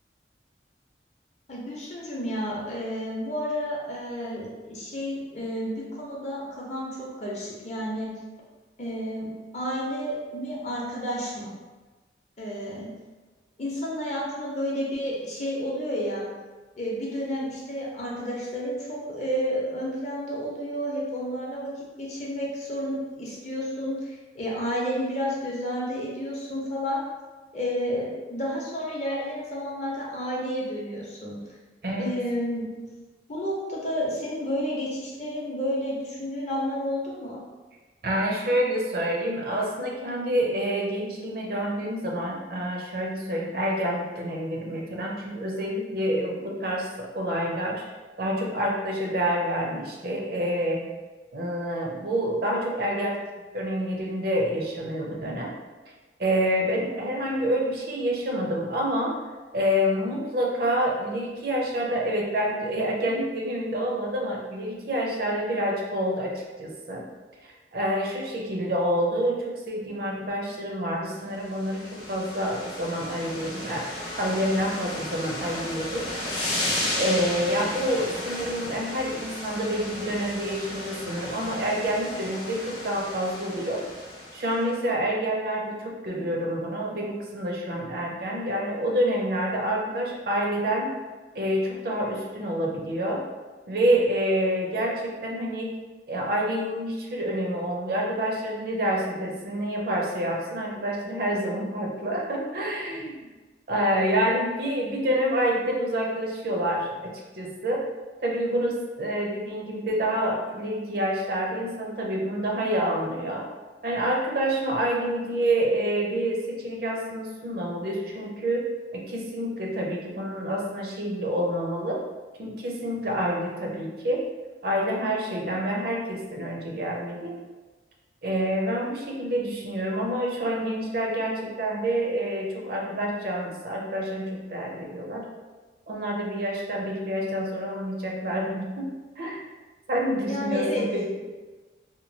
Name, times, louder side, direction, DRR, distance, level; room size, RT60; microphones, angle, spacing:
voice 1, 1.5-8.1 8.8-11.5 12.4-12.9 13.6-16.3 16.8-21.7 22.0-27.0 27.5-31.4 32.0-32.7 33.3-37.4 140.1-140.8, equal, 40° left, -4 dB, 0.6 m, -31 dB
voice 2, 38.0-47.8 48.2-50.8 51.3-53.2 53.5-55.5 56.2-59.2 59.5-67.0 67.4-73.9 74.2-76.1 77.0-83.8 84.3-90.9 91.3-93.2 93.7-95.7 96.1-103.2 103.7-107.8 108.2-113.5 113.8-118.7 118.9-122.0 122.4-124.2 124.6-127.4 128.2-135.2 135.9-138.9 139.2-139.4 139.9-141.2, equal, 55° right, -1 dB, 0.5 m, -27 dB
sound 1, 71.4-84.6, left 1 dB, 80° left, 0.8 m, -34 dB
2.9 x 2.2 x 2.7 m, 1.3 s
head